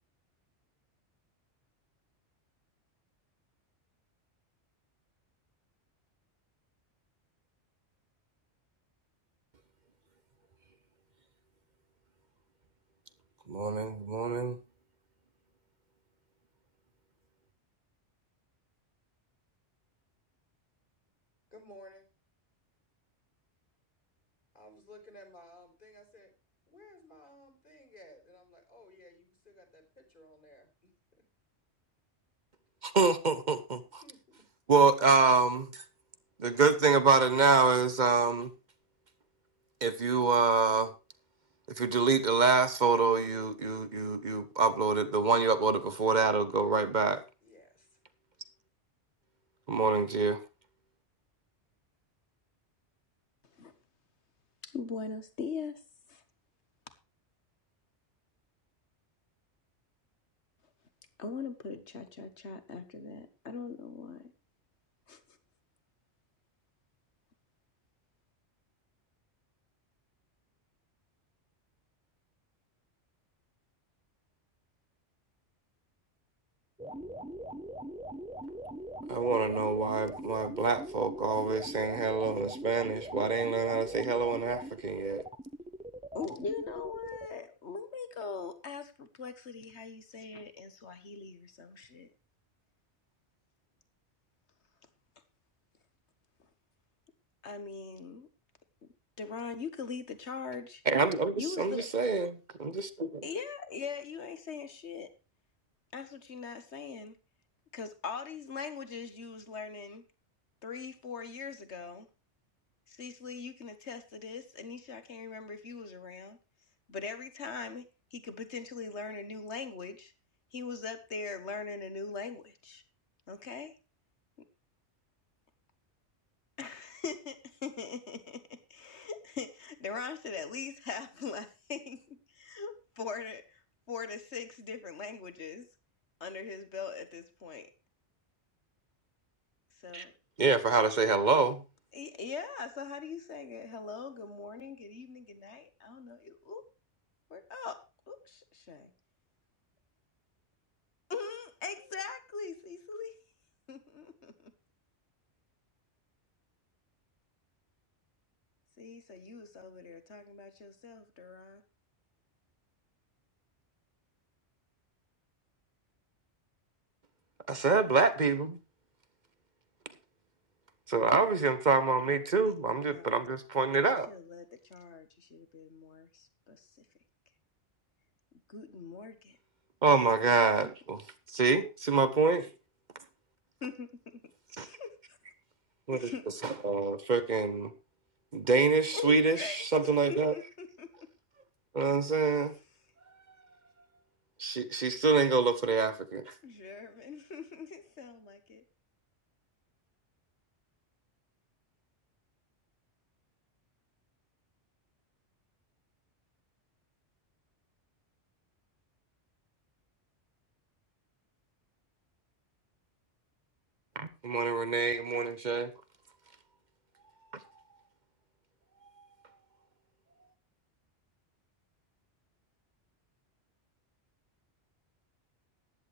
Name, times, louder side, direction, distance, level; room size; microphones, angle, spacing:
voice 1, 13.5-14.6 32.8-34.0 34.7-35.9 36.4-38.5 39.8-40.9 41.7-47.2 49.7-50.5 79.1-85.3 100.8-103.3 139.9-140.1 140.4-141.6 167.5-168.6 169.8-170.0 170.9-174.1 179.8-182.5 182.9-183.1 184.5-184.7 185.9-187.7 188.3-190.5 191.7-192.6 193.0-193.6 194.4-196.4 213.9-215.7 217.3-217.6 218.8-219.4, right 4 dB, 45° right, 1.1 m, -27 dB
voice 2, 21.5-22.1 24.5-26.3 26.7-30.9 34.0-34.2 47.4-48.0, left 1 dB, 45° left, 3.9 m, -55 dB
voice 3, 54.6-55.8 56.1-56.2 61.2-64.3 65.1-65.2 86.2-92.1 97.4-98.3 99.2-101.9 103.2-105.1 105.9-107.2 107.7-110.0 110.6-112.1 112.9-116.4 116.9-120.1 120.5-122.8 123.3-123.7 126.6-132.0 132.3-133.6 133.9-135.7 136.2-137.7 139.8-140.1 141.9-146.6 147.3-147.8 148.1-148.9 151.1-153.1 153.7-154.5 158.8-161.6 172.5-172.6 172.9-173.3 174.1-176.9 178.5-179.4 180.3-180.7 181.5-181.7 183.6-183.9 184.6-185.2 185.9-186.3 188.9-190.9 192.5-192.7 196.4-198.6, left 5 dB, 75° left, 1.8 m, -41 dB
sound 1, 76.8-87.3, right 1 dB, 5° right, 0.9 m, -42 dB
15.0 x 11.0 x 3.4 m
omnidirectional pair, 1.2 m